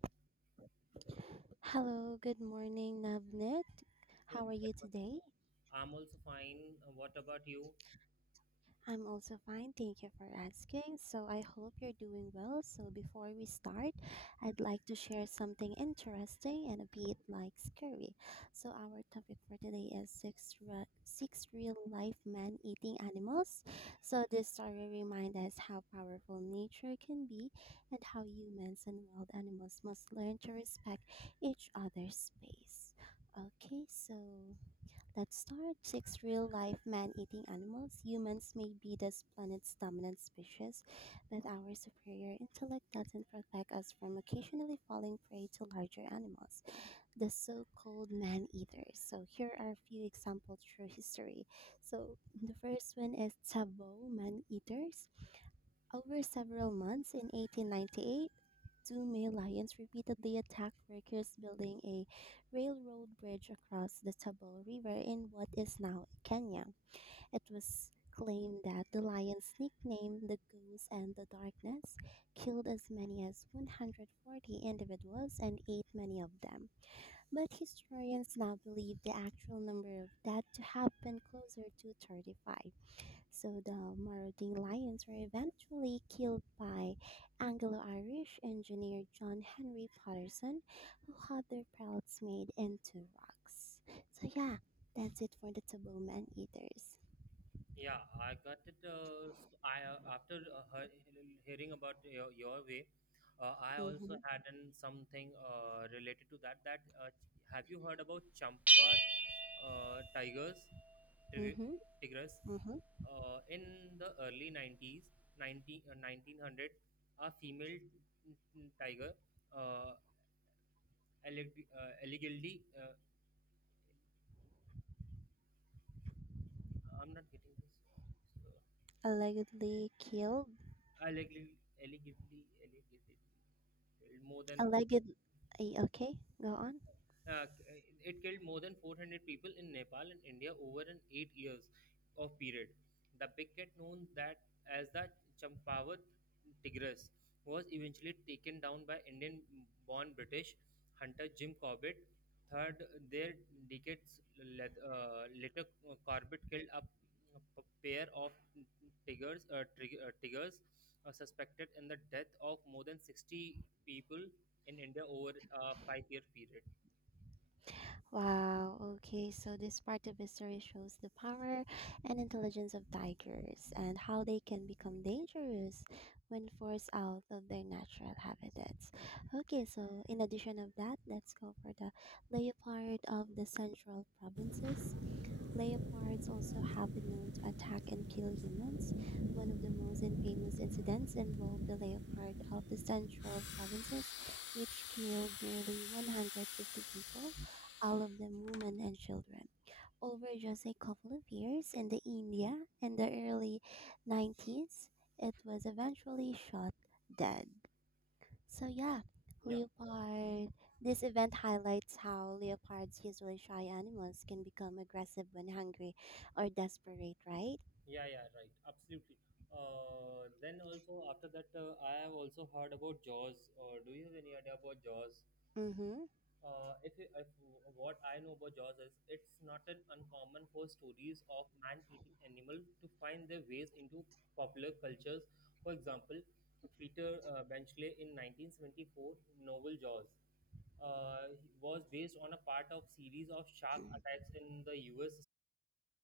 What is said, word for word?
Hello, good morning, Navneet. How are you today? I'm also fine. What about you? I'm also fine, thank you for asking. So, I hope you're doing well. So, before we start, I'd like to share something interesting and a bit like scary. So, our topic for today is six, re- six real life men eating animals. So, this story reminds us how powerful nature can be and how humans and wild animals must learn to respect each other's space. Okay, so let's start. Six real life man eating animals. Humans may be this planet's dominant species, but our superior intellect doesn't protect us from occasionally falling prey to larger animals, the so called man eaters. So, here are a few examples through history. So, the first one is Tsavo man eaters. Over several months in eighteen ninety-eight, two male lions repeatedly attacked workers building a railroad bridge across the Tabo River in what is now Kenya. It was claimed that the lions, nicknamed the Ghost and the Darkness, killed as many as one hundred forty individuals and ate many of them. But historians now believe the actual number of that to have been closer to thirty-five. So the marauding lions were eventually killed by Anglo-Irish engineer John Henry Patterson, who had their pelts made into rugs. So yeah, that's it for the taboo man eaters. Yeah, I got it. Uh, s- I uh, after uh, he- hearing about your, your way, uh, I also Mm-hmm. had an something uh, related to that. That uh, have you heard about Champa uh, tigers, tig- Mm-hmm. tigers? Mm-hmm. Uh, in the early nineties, nineteen, uh, nineteen hundred, a female tiger, uh, Alleg- uh, allegedly, uh, I'm not getting this. So, Allegedly killed. allegedly, allegedly, allegedly, killed more than Alleged. eh, Okay, go on. uh, it killed more than four hundred people in Nepal and India over an eight years of period. The big cat, known that as the Champawat tigress, was eventually taken down by Indian-born British hunter Jim Corbett. Third, their decades let- uh, later, uh, Corbett killed a, a pair of tigers, uh, trig- uh, tigers uh, suspected in the death of more than sixty people in India over a five-year period. Wow, okay, so this part of history shows the power and intelligence of tigers and how they can become dangerous when forced out of their natural habitats. Okay, so in addition of that, let's go for the leopard of the central provinces. Leopards also have been known to attack and kill humans. One of the most infamous incidents involved the leopard of the central provinces, which killed nearly one hundred fifty people, all of them women and children. Over just a couple of years in the India in the early nineties, it was eventually shot dead. So yeah, Yeah. leopard. This event highlights how leopards, usually shy animals, can become aggressive when hungry or desperate, right? Yeah, yeah, right. Absolutely. Uh, then also after that, uh, I have also heard about Jaws. Uh, do you have any idea about Jaws? Mm-hmm. Uh, if, it- if what I know about Jaws is it's not an uncommon for stories of man-eating animal to find their ways into popular cultures. For example, Peter uh, Benchley in nineteen seventy-four novel Jaws uh, was based on a part of series of shark attacks in the U S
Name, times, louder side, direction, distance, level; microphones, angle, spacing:
voice 1, 0.9-5.3 7.8-8.0 8.6-19.2 19.6-34.6 34.8-55.5 55.9-94.6 94.9-97.0 97.5-97.8 99.2-99.5 103.8-104.2 111.4-111.8 112.4-113.1 125.1-125.2 126.0-127.0 128.0-128.1 128.4-128.5 129.0-131.0 134.6-135.1 135.5-136.8 165.7-165.9 167.6-204.9 205.2-206.7 207.1-207.6 208.2-209.0 209.4-217.6 220.7-220.8 225.6-226.1 231.9-232.0 243.8-243.9, right 2 dB, 35° right, 0.8 m, -44 dB
voice 2, 5.7-7.7 97.8-98.6 98.8-99.3 99.6-102.8 103.4-106.1 106.4-107.1 107.5-109.0 109.6-110.6 111.3-111.6 112.0-112.3 113.0-115.0 115.4-116.7 117.2-117.9 118.3-119.1 119.5-120.0 121.2-123.0 126.9-127.5 131.0-132.8 134.0-134.6 137.3-141.6 142.2-142.7 143.2-144.4 144.7-145.1 145.4-146.0 146.5-147.1 147.5-150.5 151.0-152.0 152.5-154.0 154.4-156.8 157.8-158.6 159.1-160.6 161.0-163.0 163.3-163.6 163.9-164.3 164.7-166.6 172.1-172.2 173.0-174.0 174.8-175.0 197.4-197.5 209.4-209.6 217.9-219.0 219.5-225.2 226.4-232.7 233.0-234.0 234.4-235.3 235.6-236.2 236.8-240.1 240.8-245.2, right 2 dB, 50° right, 4.1 m, -48 dB
Bell, 108.7-110.5, right 3 dB, 10° right, 0.3 m, -32 dB
sound 1, 184.4-194.0, right 1 dB, 85° right, 4.0 m, -44 dB
sound 2, 193.2-198.7, left 12 dB, 90° left, 1.8 m, -49 dB
head